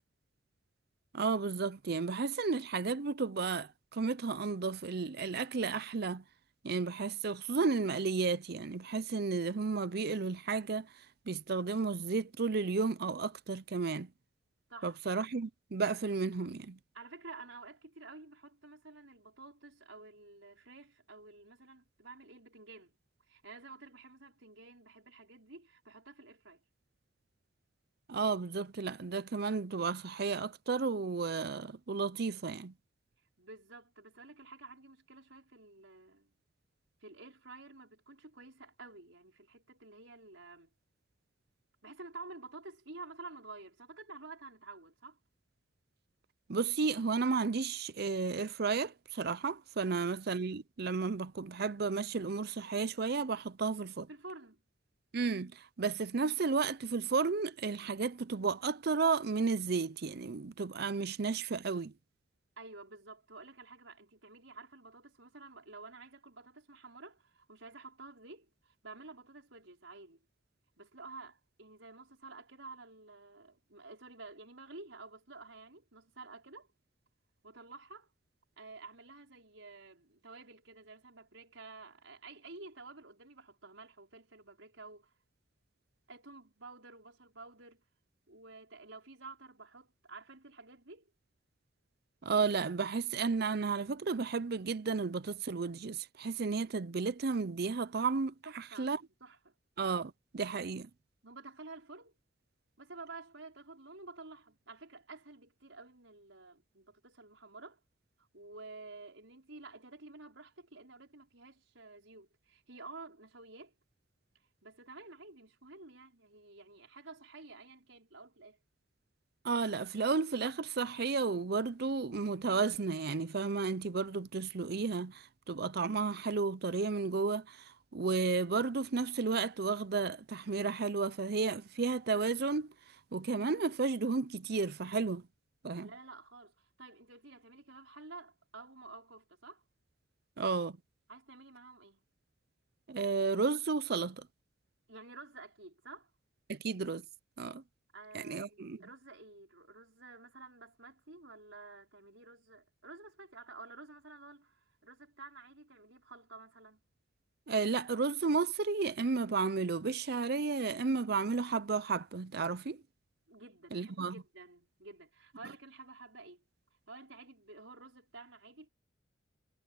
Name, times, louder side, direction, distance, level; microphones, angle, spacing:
voice 1, 1.1-6.2 6.6-10.9 11.3-14.1 14.8-16.8 28.1-32.7 46.5-54.1 55.1-61.9 92.2-99.0 99.8-100.9 119.4-132.7 133.1-135.2 135.6-135.9 140.4-140.8 142.9-144.3 146.5-147.0 147.4-147.6 148.1-148.8 157.5-162.8 163.7-164.2, right 4 dB, 55° right, 0.6 m, -33 dB
voice 2, 14.7-15.2 16.9-23.0 23.3-26.6 33.4-36.4 37.0-40.7 41.8-45.2 49.9-50.1 54.1-54.6 62.6-70.2 70.8-76.7 77.4-78.1 78.6-85.1 86.1-87.8 88.3-91.1 98.5-99.5 101.2-102.1 102.8-107.8 108.3-113.7 114.6-118.6 135.8-139.6 141.1-142.0 144.9-146.1 147.9-156.8 163.3-166.4 166.9-168.7, right 3 dB, 90° right, 5.2 m, -51 dB
head